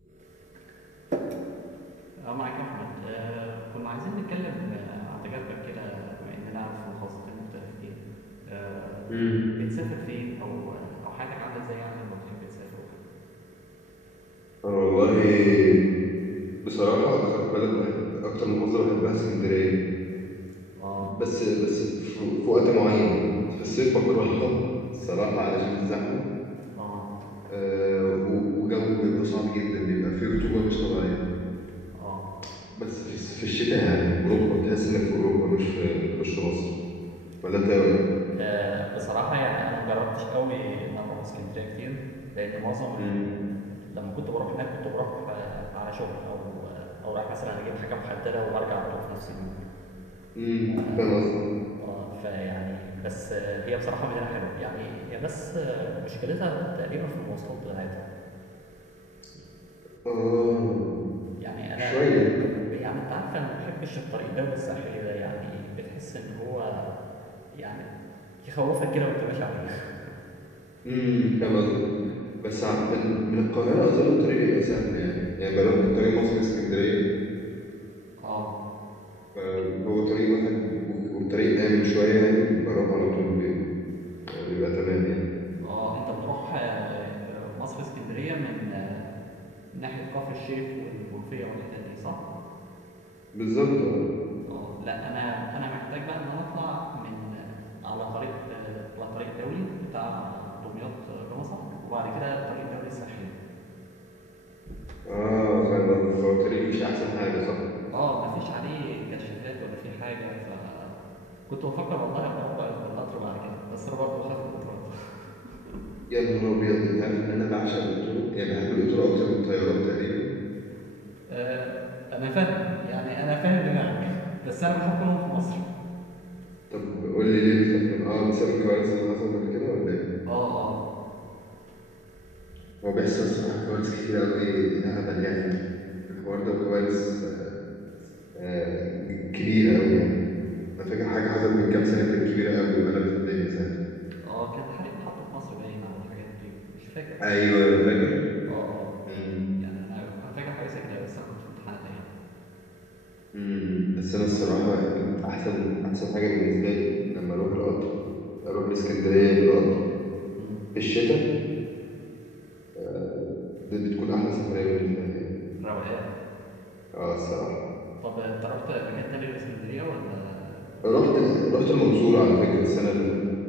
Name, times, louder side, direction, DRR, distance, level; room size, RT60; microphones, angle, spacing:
voice 1, 0.0-9.2 9.6-14.7 16.2-16.8 20.1-21.2 22.1-22.2 23.5-23.7 25.0-25.1 26.4-27.6 30.3-30.6 31.3-32.9 34.3-34.5 36.8-37.5 38.3-51.1 51.7-60.0 61.1-62.1 62.4-71.0 71.4-71.6 72.3-72.6 73.7-73.8 74.7-74.8 75.3-75.5 76.2-76.3 77.4-79.5 83.9-84.4 85.4-93.5 94.3-105.2 107.9-116.2 120.4-126.8 130.3-132.9 135.8-136.4 137.7-138.5 140.4-140.9 143.9-147.3 148.5-149.2 149.6-153.5 157.2-157.5 158.3-158.5 160.1-160.8 161.6-162.9 163.5-163.8 165.4-167.0 167.8-171.0, right 1 dB, 40° right, 2 dB, 1.1 m, -33 dB
voice 2, 9.1-9.4 14.6-15.8 16.6-19.8 21.0-23.2 23.6-24.6 25.0-26.2 27.5-31.2 32.7-36.6 37.4-38.0 43.0-43.2 50.3-50.7 51.0-51.2 60.0-61.1 61.8-62.3 70.8-71.8 72.4-77.0 79.3-83.7 84.3-85.2 93.3-94.1 105.0-107.6 116.1-120.3 126.7-130.0 132.8-135.5 136.1-137.5 138.3-140.1 140.8-143.7 147.2-148.1 149.1-149.4 153.3-159.7 160.8-161.2 162.7-163.3 163.6-165.3 166.9-167.6 170.8-173.1, equal, 10° left, -5 dB, 2.4 m, -24 dB
9.8 x 6.5 x 7.9 m, 2.4 s
head